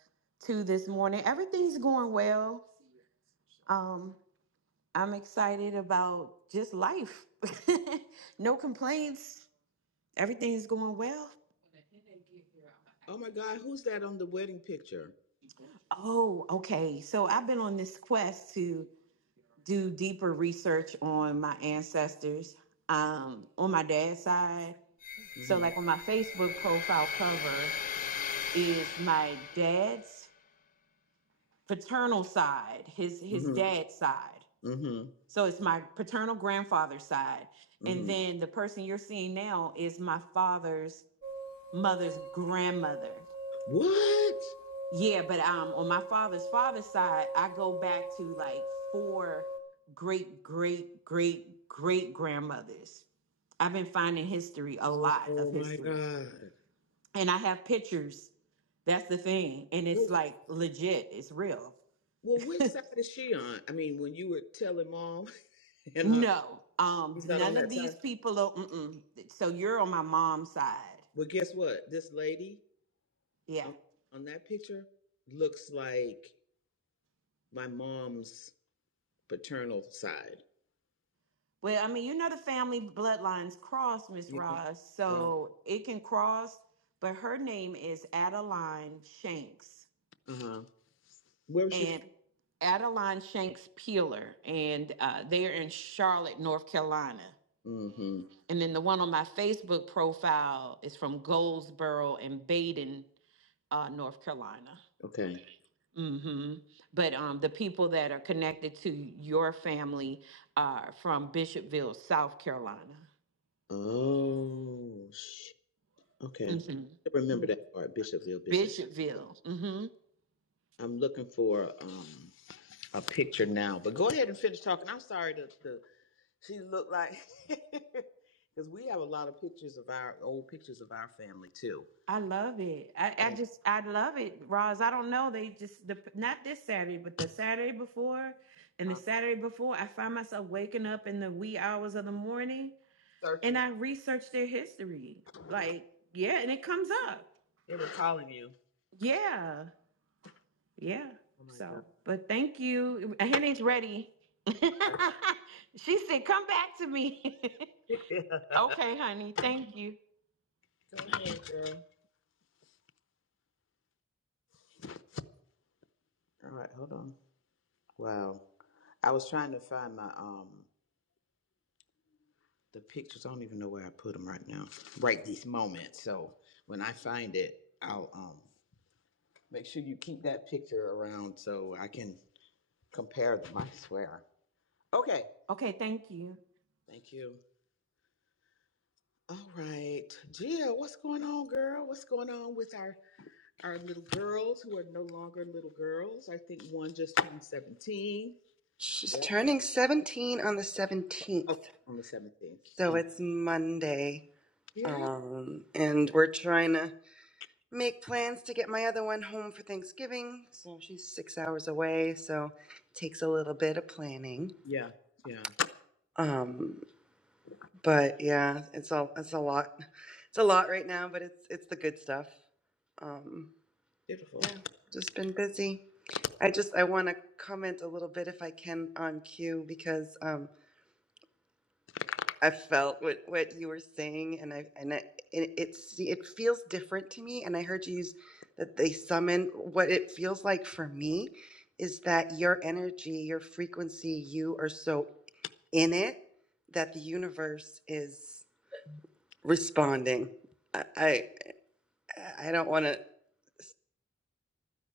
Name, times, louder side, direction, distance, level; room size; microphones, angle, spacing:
voice 1, 0.4-2.6 3.7-4.1 4.9-9.4 10.2-11.3 12.1-12.7 15.6-18.9 19.7-22.5 22.9-24.8 25.4-27.7 28.5-30.3 31.7-34.4 35.4-37.5 37.9-41.0 41.7-43.2 44.9-48.6 48.9-49.4 50.0-51.4 51.7-53.0 53.6-56.0 57.1-58.2 58.9-61.7 62.6-62.7 66.0-69.0 69.3-71.0 73.5-73.7 81.6-86.6 87.0-89.5 91.7-92.0 92.6-97.3 98.5-103.0 103.7-104.8 106.0-106.6 106.9-113.1 116.5-116.9 118.5-119.9 132.1-138.3 138.8-142.7 143.4-145.1 145.5-145.8 146.1-147.2 149.0-149.7 150.8-151.2 151.6-154.1 154.5-157.6 158.5-160.0 185.6-186.4, right 5 dB, 90° right, 0.6 m, -32 dB
voice 2, 13.1-15.1 25.4-25.7 33.3-33.6 34.6-35.1 37.8-38.1 43.7-44.5 54.9-56.5 59.9-60.1 62.2-62.6 63.0-65.4 65.9-66.3 67.1-67.9 71.1-72.6 73.6-73.7 74.1-74.9 75.3-76.1 77.5-78.5 79.3-80.4 84.3-84.6 85.1-85.3 90.3-90.7 91.5-91.9 97.6-98.3 105.0-105.4 113.7-115.5 116.2-116.6 117.1-118.6 120.8-125.8 126.4-128.0 128.6-131.8 133.3-133.4 138.9-139.0 143.2-143.6 145.3-145.7 147.7-148.5 151.4-151.8 154.8-155.0 157.9-158.8 159.4-159.5 160.9-161.8 164.8-165.2 166.4-167.1 168.0-168.4 168.8-170.6 172.7-176.3 176.7-177.5 177.8-178.4 179.5-182.2 182.9-184.2 184.9-185.3 186.9-187.4 189.3-193.3 193.6-198.3 198.9-199.3 201.5-201.6 201.9-203.0 204.8-205.1 214.6-214.9 215.2-215.7 217.5-217.7 224.1-224.6 226.1-226.2 231.9-232.4, left 4 dB, 80° left, 0.7 m, -35 dB
sound 1, 25.0-30.1, left 7 dB, 45° left, 0.6 m, -38 dB
sound 2, 41.2-49.6, equal, 50° right, 2.3 m, -39 dB
voice 3, 198.8-201.4 202.8-204.2 204.8-206.9 207.7-214.5 216.2-216.8 217.8-222.2 223.0-223.4 224.4-224.6 224.9-225.8 226.4-230.5 232.4-235.0 235.3-245.0 245.7-246.1 246.7-248.1 248.7-249.0 249.4-250.3 250.7-251.2 252.1-253.0, equal, 5° right, 0.7 m, -32 dB
13.5 x 10.0 x 7.9 m
head